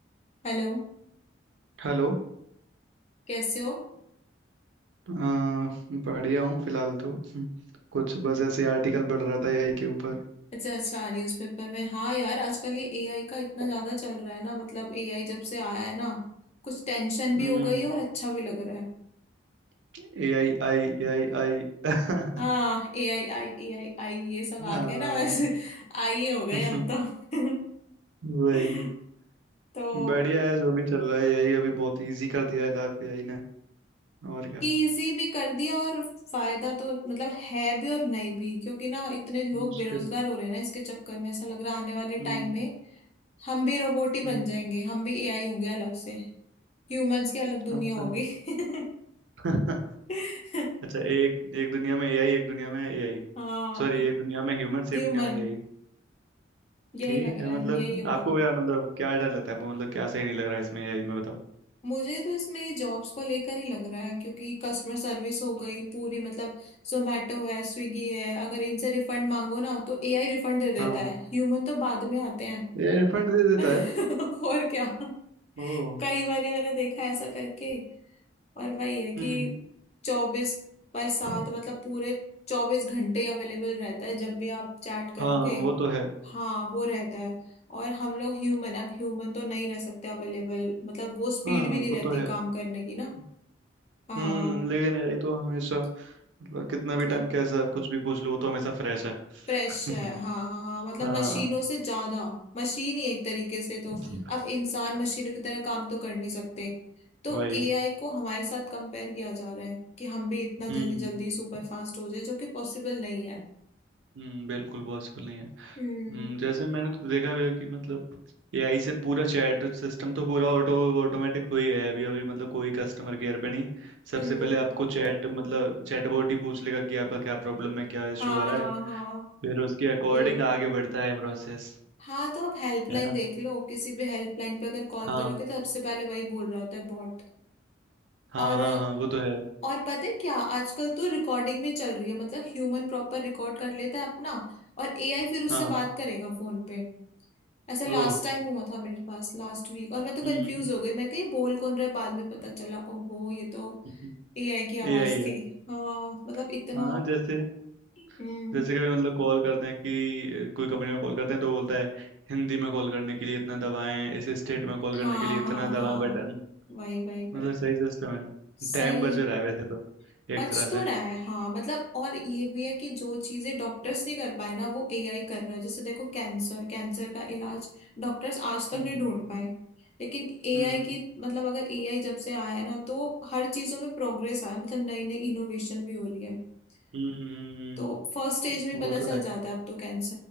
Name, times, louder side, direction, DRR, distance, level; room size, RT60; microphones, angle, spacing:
voice 1, 0.4-0.9 3.3-3.9 10.5-16.3 16.6-18.9 22.4-27.6 28.5-28.9 29.7-30.2 34.6-43.0 43.4-46.3 46.9-48.9 50.1-50.8 53.4-54.0 54.9-55.5 56.9-58.3 61.8-72.7 73.6-75.2 75.6-77.9 78.6-79.5 80.0-80.6 80.9-85.7 86.2-87.4 87.7-93.2 94.1-94.6 97.0-97.3 99.5-106.8 107.2-113.4 115.8-116.3 124.1-124.6 128.2-129.3 130.1-130.5 132.0-137.1 138.4-138.8 139.6-146.9 147.7-154.0 154.4-157.1 158.0-158.7 164.9-166.2 166.7-167.5 168.6-169.2 170.4-179.6 180.0-186.4 187.8-190.1, left 1 dB, 35° left, 0 dB, 0.5 m, -31 dB
voice 2, 1.8-2.2 5.1-7.5 7.9-10.2 17.4-17.9 19.9-22.3 24.6-25.4 26.5-26.8 28.2-28.8 29.9-33.4 34.2-34.6 39.5-40.1 42.2-42.5 44.2-44.4 47.7-48.1 49.4-49.8 50.9-53.2 53.7-55.6 57.1-61.4 70.8-71.0 72.7-73.9 75.6-76.0 79.2-79.5 85.2-86.1 91.4-92.3 94.1-96.1 96.5-99.4 100.0-100.1 101.0-101.5 104.1-104.2 107.3-107.6 110.7-111.2 114.2-115.8 116.1-118.0 118.5-128.6 128.9-129.0 129.4-131.7 132.9-133.1 135.0-135.4 138.3-139.4 145.5-145.8 147.9-148.1 150.2-150.6 154.0-154.1 154.8-155.3 156.7-157.5 158.5-166.3 167.3-168.3 168.7-169.8 170.3-170.9 178.7-179.0 180.5-180.8 186.9-187.9 188.7-189.2, right 3 dB, 80° right, 3 dB, 0.4 m, -29 dB
2.2 x 2.0 x 3.0 m, 0.73 s
head